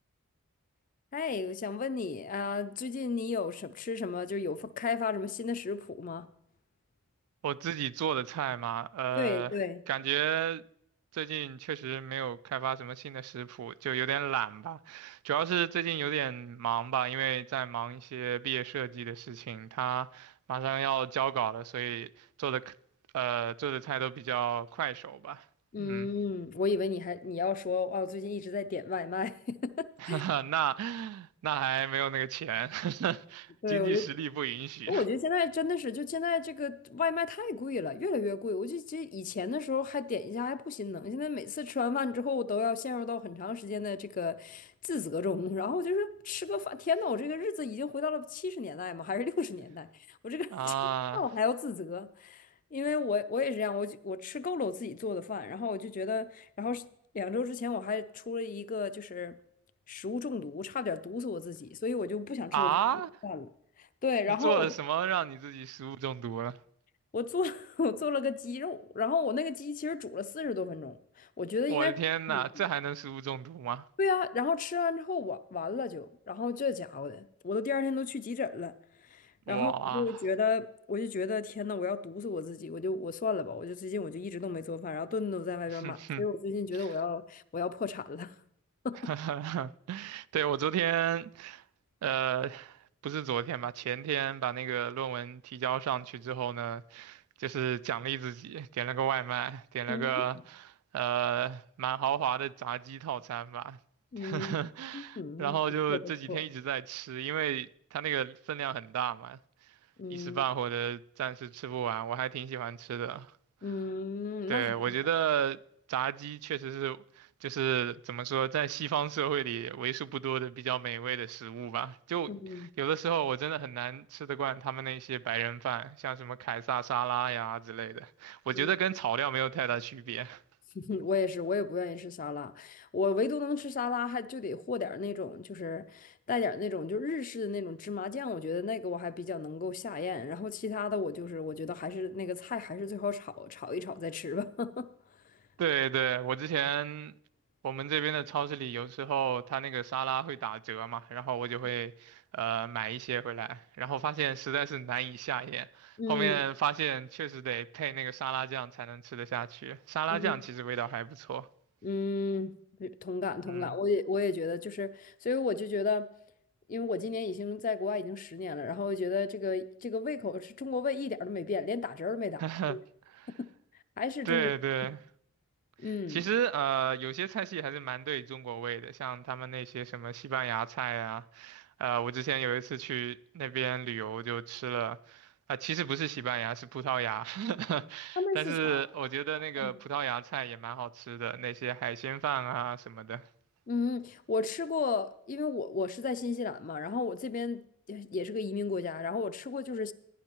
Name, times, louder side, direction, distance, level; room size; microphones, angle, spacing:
voice 1, 1.1-6.3 9.2-9.8 25.7-30.2 33.6-34.1 34.9-50.7 51.1-56.8 57.1-59.4 59.9-62.8 63.2-63.5 63.8-64.7 67.1-71.9 72.3-72.4 74.0-78.7 79.1-88.3 88.8-89.0 99.9-100.2 104.1-104.6 104.9-105.6 105.9-106.0 106.3-106.4 110.0-110.4 113.6-115.0 122.3-122.7 128.5-128.7 130.7-144.9 156.0-156.4 160.1-160.3 161.8-162.5 162.8-166.1 166.7-172.4 172.7-172.8 173.4-173.5 174.0-174.5 175.8-176.2 188.2-188.8 189.6-189.8 193.7-197.6 197.9-199.9, left 4 dB, 35° left, 0.4 m, -33 dB
voice 2, 7.4-9.5 9.9-10.6 11.1-22.1 22.4-22.7 23.1-25.4 25.8-26.1 30.0-35.0 50.5-51.2 62.5-63.1 64.3-66.6 71.7-73.8 79.5-80.1 85.8-86.2 86.8-86.9 89.1-91.6 92.0-92.8 93.0-103.8 104.2-109.4 110.1-113.3 114.5-115.6 115.9-130.4 145.6-147.1 147.6-161.5 163.4-163.8 172.4-172.8 173.2-173.3 174.3-175.0 176.1-193.2, right 10 dB, 85° right, 0.3 m, -33 dB
16.0 x 10.0 x 3.0 m
head